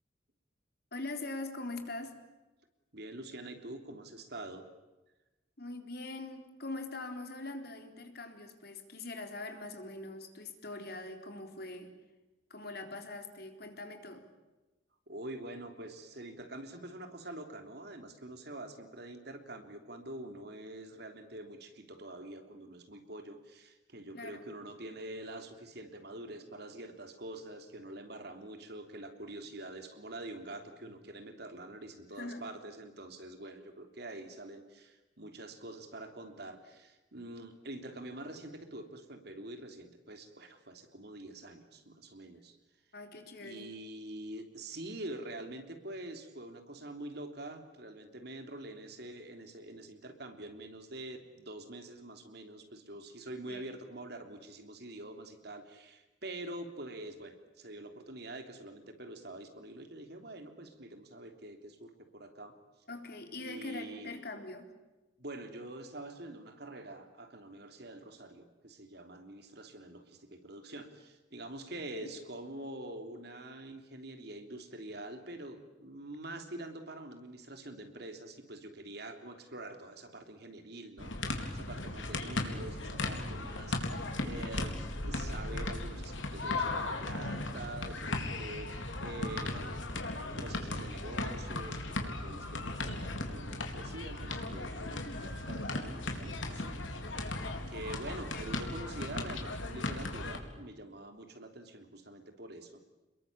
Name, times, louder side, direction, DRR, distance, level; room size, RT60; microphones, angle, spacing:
voice 1, 0.9-2.1 5.6-11.9 12.5-14.2 24.1-24.4 32.2-32.4 42.9-43.7 53.5-53.6 62.9-64.7 71.9-72.1 98.3-98.6, left 2 dB, 55° left, 5 dB, 3.8 m, -42 dB
voice 2, 2.9-4.7 15.1-42.6 43.4-62.5 63.4-64.1 65.2-102.8, right 1 dB, 60° right, 6 dB, 3.3 m, -46 dB
sound 1, 81.0-100.4, left 2 dB, 85° left, 4.0 m, -37 dB
28.5 x 22.0 x 8.7 m, 1.1 s
head